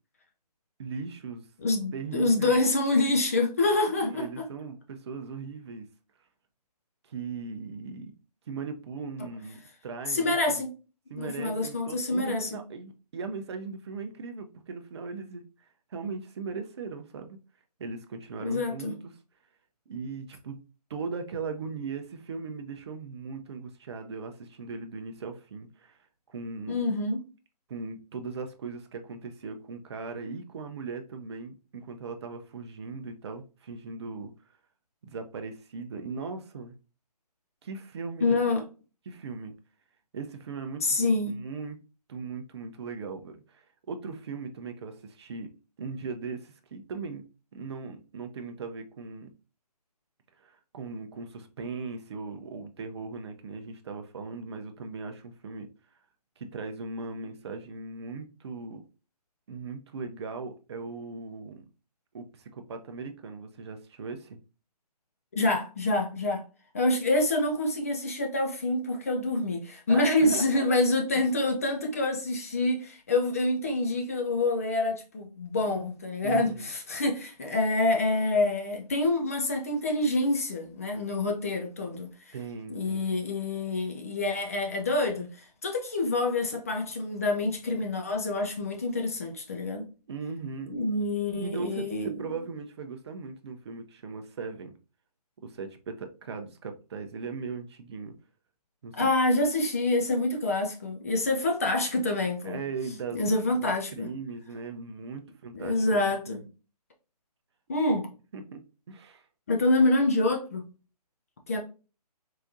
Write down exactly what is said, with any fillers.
Lixos Os, os dois terríveis. são um lixo. Eles são pessoas horríveis que, que manipulam, Se traem, enfim, merecem. se No final das merecem contas, to- se e no merecem. final e, e a mensagem do filme é incrível, porque no final eles realmente se mereceram, sabe? Eles continuaram Exato. juntos e tipo toda aquela agonia, esse filme me deixou muito angustiado, eu assistindo ele do início ao fim, com Uhum. com todas as coisas que aconteciam com o cara e com a mulher também, enquanto ela tava fugindo e tal, fingindo desaparecida. E nossa, que filme, Não, que filme. Esse filme é muito, sim. muito, muito, muito legal, velho. Outro filme também que eu assisti um dia desses, que também não, não tem muito a ver com, com, com suspense ou, ou terror, né, que nem a gente estava falando, mas eu também acho um filme que traz uma mensagem muito, muito legal, é o, o Psicopata Americano. Você já assistiu esse? Já, já, já. Eu acho que esse eu não consegui assistir até o fim porque eu dormi. Mas, mas o tanto, o tanto que eu assisti, eu, eu entendi que o rolê era, tipo, bom, tá ligado? Uhum. É, é, tem uma certa inteligência, né, no roteiro todo. Tem, tem. E, e, e é, é, é doido. Tudo que envolve essa parte da mente criminosa eu acho muito interessante, tá ligado? Uhum. Então você, você E, provavelmente vai gostar muito de um filme que chama Seven, Os Sete Pecados Capitais. Ele é meio antiguinho. Não sei. Ah, já assisti, esse é muito clássico. Esse é fantástico também, pô. É das, Esse é dos fantástico. crimes, né? Muito fantástico esse Exato. filme. Hum, eu tô lembrando de outro, que é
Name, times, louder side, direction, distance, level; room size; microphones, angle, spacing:
voice 1, 0.8-1.5 1.9-2.6 4.0-5.9 7.1-8.1 8.5-10.6 11.1-15.4 15.9-17.4 17.8-19.0 19.9-20.6 20.9-26.0 26.3-26.8 27.7-34.3 35.1-36.7 37.6-38.4 39.1-39.5 40.1-41.8 42.1-45.5 45.8-47.2 47.5-49.3 50.4-55.7 56.4-58.8 59.5-61.6 62.1-64.4 69.9-70.8 76.2-76.7 82.3-83.1 90.1-90.7 91.4-94.7 95.4-98.1 98.8-99.1 102.4-103.2 103.5-106.0 106.3-106.4 108.3-108.6 108.9-109.2, right 4 dB, 40° right, 0.6 m, -38 dB
voice 2, 1.6-4.5 10.1-10.7 11.2-12.6 18.4-19.0 26.7-27.2 38.2-38.6 40.8-41.4 65.3-66.4 66.7-82.1 82.7-89.9 90.7-92.2 99.0-102.6 103.1-104.1 105.5-106.4 107.7-108.1 109.5-110.6 111.5-111.6, left 2 dB, 20° left, 0.4 m, -27 dB
3.7 x 3.2 x 2.5 m
figure-of-eight pair, 145°, 21 cm